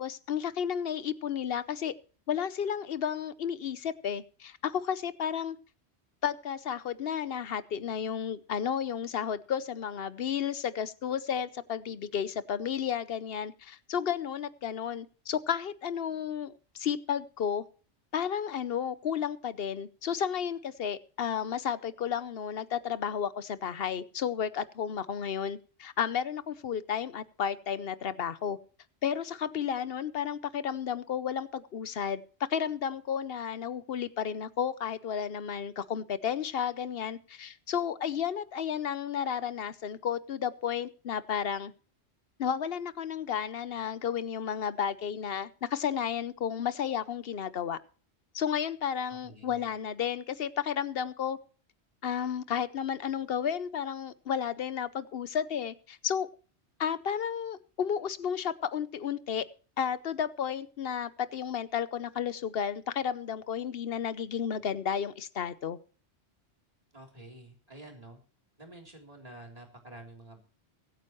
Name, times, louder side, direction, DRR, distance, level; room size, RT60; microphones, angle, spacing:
voice 1, 0.0-1.9 2.3-5.6 6.2-17.6 18.1-28.6 29.0-41.7 42.4-47.8 48.3-51.4 52.0-56.3 56.8-59.5 59.8-65.8, left 8 dB, 60° left, 15 dB, 1.0 m, -32 dB
voice 2, 49.1-49.7 66.9-68.2 68.6-70.4, right 1 dB, 35° right, 1 dB, 3.6 m, -49 dB
23.5 x 9.1 x 3.1 m, 0.40 s
omnidirectional pair, 1.1 m